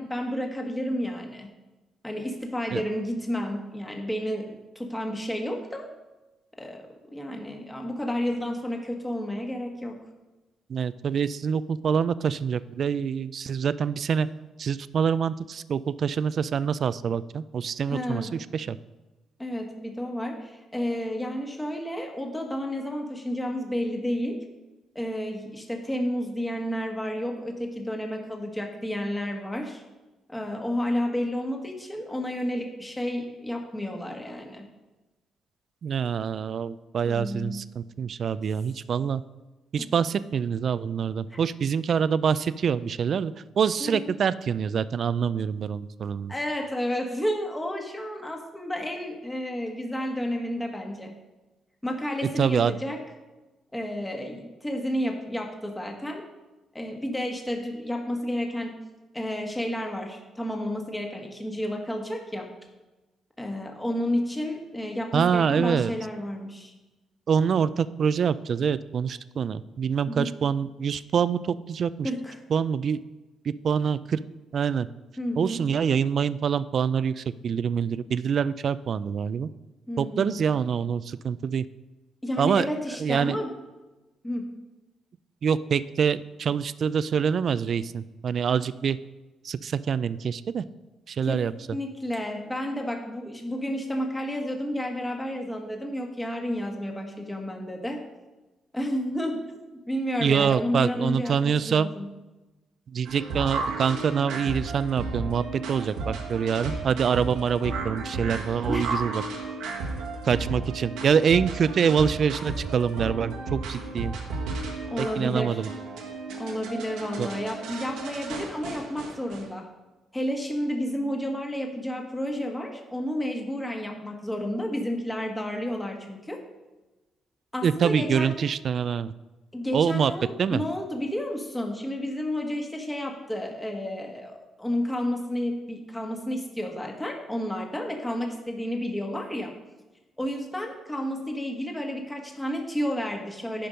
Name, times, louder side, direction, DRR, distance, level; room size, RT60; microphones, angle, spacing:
voice 1, 0.0-1.5 2.0-5.9 6.6-10.0 17.9-18.3 19.4-24.4 24.9-29.8 30.3-34.7 37.0-37.6 39.8-39.9 41.3-41.4 43.8-44.1 46.3-51.2 51.8-53.0 53.7-56.2 56.7-58.8 59.1-62.5 63.4-66.7 70.1-70.4 72.0-72.4 75.2-75.6 79.9-80.3 82.2-83.5 84.2-84.5 91.2-91.3 91.7-98.0 98.7-102.1 108.7-108.9 114.9-115.7 116.4-119.7 120.1-126.4 127.5-128.3 129.5-139.5 140.2-143.7, equal, 10° left, 2 dB, 1.3 m, -31 dB
voice 2, 10.7-14.3 14.6-18.8 35.8-39.2 39.7-46.3 52.4-52.7 65.1-65.9 67.3-72.1 72.5-73.0 73.4-74.2 74.5-74.9 75.4-79.5 80.0-81.7 82.4-82.7 83.0-83.4 85.4-89.0 89.4-90.6 91.1-91.5 100.2-101.9 102.9-109.2 110.2-114.1 115.0-115.7 117.2-117.3 127.6-129.1 129.7-130.1 130.4-130.6, right 7 dB, 55° right, 16 dB, 0.3 m, -25 dB
sound 1, 103.1-119.5, right 3 dB, 90° right, 1.4 m, -34 dB
10.0 x 5.2 x 5.2 m, 1.1 s
cardioid pair, 90°, 0 cm